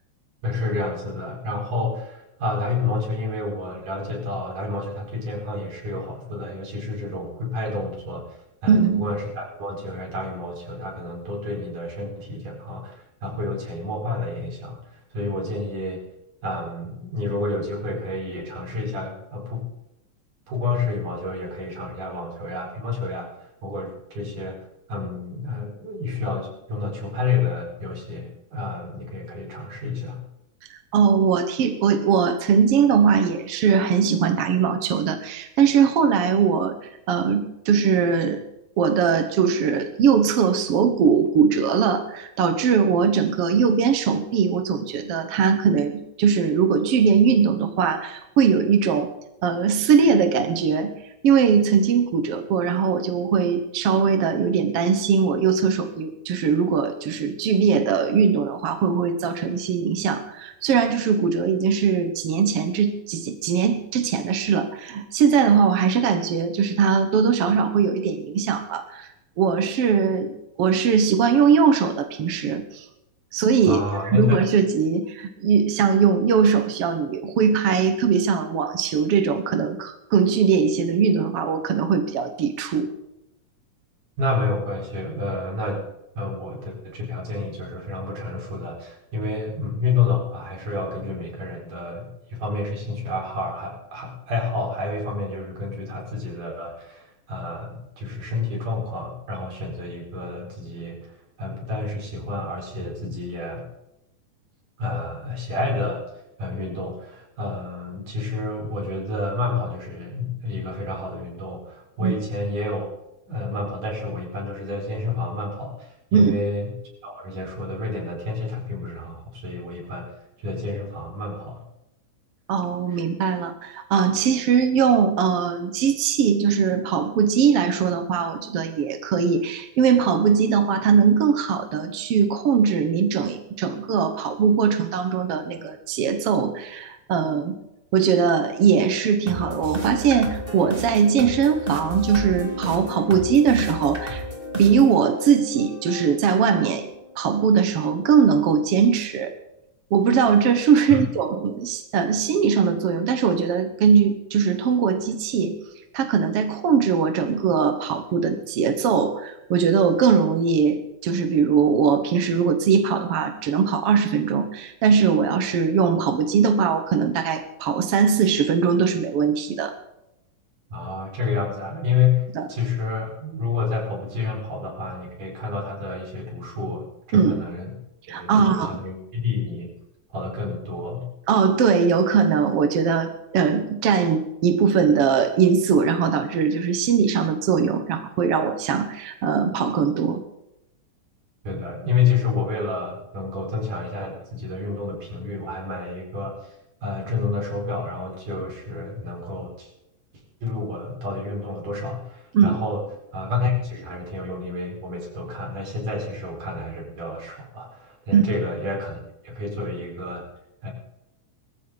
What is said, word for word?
是这样子的。然后，啊、打羽毛球，因为我了解到打羽毛球它对健康也是有好处的，尤其是这种挥拍动作，呃，不嗯。管是打乒乓球还是打羽毛球，它可能都对你的身体健康啊会有潜移默化的影响。所以我建议，嗯，你如果有机会可以尝试一下，呃，不不光是羽毛球，也可以尝试一下网球呀、乒乓球呀，包括这些嗯呃需要用到球拍类的游戏，啊、你可以可以尝试一下。哦，我听我我曾经的话也是很喜欢打羽毛球的，但是后来我呃就是我的就是右侧锁骨骨折了，导致我整个右边手臂，我总觉得它可能就是如果剧烈运动的话，会有一种呃撕裂的感觉。因为曾经骨折过，然后我就会稍微的有点担心，我右侧手臂就是如果就是剧烈的运动的话，会不会造成一些影响？虽然就是骨折已经是几年前之几几几年之前的事了，现在的话我还是感觉就是它多多少少会有一点影响吧。我是我是习惯用右手的平时，所以啊，那那如果涉及一像用右手需要你挥拍，特别像网球这种可能更剧烈一些的运动的话，我可能会比较抵触。那没有关系，呃，那呃，我的这条建议就是非常不成熟的，因为嗯，运动的话还是要根据每个人的，一方面是兴趣爱好，还还爱好，还有一方面就是根据他自己的呃，就是身体状况，然后选择一个自己呃不但是喜欢，而且自己也呃喜爱的呃运动。嗯，其实我觉得慢跑就是一个非常好的运动。我以嗯前也有呃慢跑，但是我一般都是在健身房慢跑，因嗯为就像我之前说的，瑞典的天气它并不是很好，所以我一般就在健身房慢跑。哦，明白了。啊、其实用呃机器，就是跑步机来说的话，我觉得也可以，因为跑步机的话，它能更好的去控制你整整个跑步过程当中的那个节奏。呃，我觉得也是挺好的。我发现我在健身房就是跑跑步机的时候，比我自己就是在外面跑步的时候更能够坚持。我不知道这是不是一种呃心理上的作用，但是我觉得根据就是通过机器，它可能在控制我整个跑步的节奏，我觉得我更容易就是比如我平时如果自己跑的话，只能跑二十分钟，但是我要是用跑步机的话，我可能大概跑三四十分钟都是没问题的。啊，这个样子啊，因为其实如果在跑步机上跑的话，你可以看到它的一些读数，这可能嗯这个就是相当啊，于激励你跑得更多。哦，对，有可能，我觉得，嗯，占一部分的因素，然后导致就是心理上的作用，然后会让我想，呃，跑更多。对的，因为其实我为了能够增强一下自己的运动的频率，我还买了一个呃智能的手表，然后就是能够记录我到底运动了多少。然嗯后啊、呃刚开始其实还是挺有用的，因为我每次都看，但现在其实我看的还是比较少了。但这嗯。个也可能也可以作为一个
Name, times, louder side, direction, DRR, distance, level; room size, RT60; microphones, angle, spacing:
voice 1, 0.4-8.2 8.6-16.0 16.4-19.7 20.5-23.3 23.6-24.6 24.9-30.2 73.7-74.4 84.2-85.8 86.2-101.1 101.4-103.7 104.8-106.0 106.4-112.9 113.3-116.7 117.0-120.1 120.4-121.6 122.9-123.0 150.9-151.1 170.7-177.8 178.1-179.7 180.1-181.1 191.4-196.5 196.8-199.7 200.4-202.8 203.1-209.0 209.2-210.3 210.6-210.7, left 4 dB, 75° right, -1 dB, 6.4 m, -29 dB
voice 2, 8.7-9.0 30.9-36.8 37.1-38.4 38.8-49.1 49.4-51.0 51.2-69.1 69.4-72.9 73.3-82.9 112.0-112.1 116.1-116.3 122.5-137.6 137.9-144.2 144.6-146.9 147.2-149.4 149.9-155.6 155.9-169.7 172.4-172.5 177.1-177.4 178.1-178.7 181.3-190.2 202.3-202.6 208.1-208.3, right 6 dB, 55° right, 7 dB, 1.9 m, -20 dB
sound 1, 139.3-147.2, right 1 dB, 20° right, 2.2 m, -32 dB
19.5 x 15.0 x 4.0 m, 0.86 s
omnidirectional pair, 3.7 m